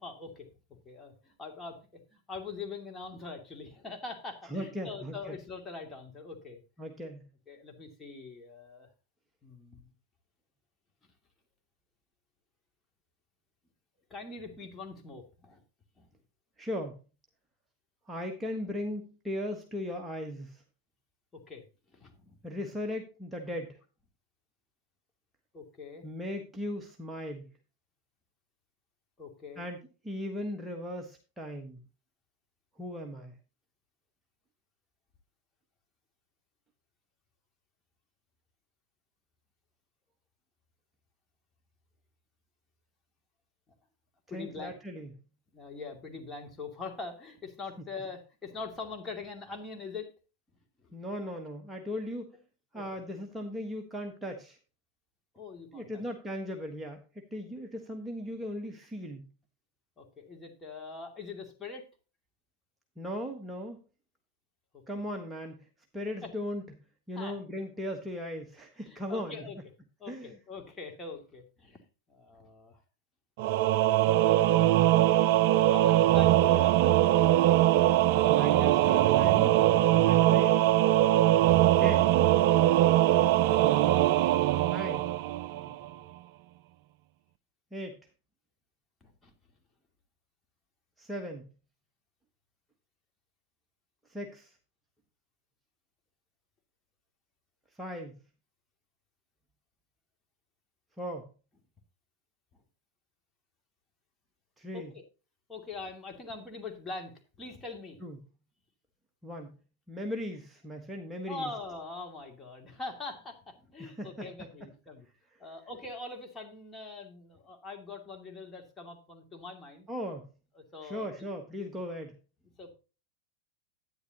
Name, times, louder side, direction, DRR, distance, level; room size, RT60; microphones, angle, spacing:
voice 1, 0.0-6.6 7.5-8.9 9.4-9.9 11.0-11.1 14.1-15.6 16.0-16.1 21.3-22.4 25.5-26.1 29.2-29.7 44.3-44.7 45.5-50.1 52.7-52.8 55.3-56.0 60.0-61.9 64.7-64.8 66.2-66.3 67.2-67.4 68.8-69.6 70.0-71.8 72.1-72.8 75.7-77.0 82.8-83.1 84.9-85.1 85.5-86.1 89.0-89.3 104.7-105.0 105.5-108.0 111.3-115.1 115.4-119.9 120.6-121.1 122.6-122.7, left 3 dB, 15° left, 2 dB, 2.5 m, -43 dB
voice 2, 4.5-5.4 6.8-7.3 16.6-17.0 18.1-20.6 22.4-23.8 26.0-27.5 29.6-29.8 30.0-31.8 32.8-33.3 44.3-45.1 50.9-52.3 52.7-54.6 55.7-59.2 63.0-63.8 64.9-65.6 65.9-66.6 67.1-69.4 70.1-70.4 78.3-79.6 80.0-80.6 81.8-82.1 84.6-85.1 87.7-88.0 91.0-91.5 94.1-94.5 97.8-98.2 101.0-101.3 104.6-104.9 108.0-108.2 109.2-109.5 109.9-111.5 113.8-114.3 119.9-120.3 120.8-122.2, equal, 10° right, 2 dB, 1.3 m, -38 dB
Singing / Musical instrument, 73.4-85.9, right 14 dB, 50° right, 0.4 m, -22 dB
11.0 x 9.7 x 2.9 m, 0.32 s
figure-of-eight pair, 90°, 0 cm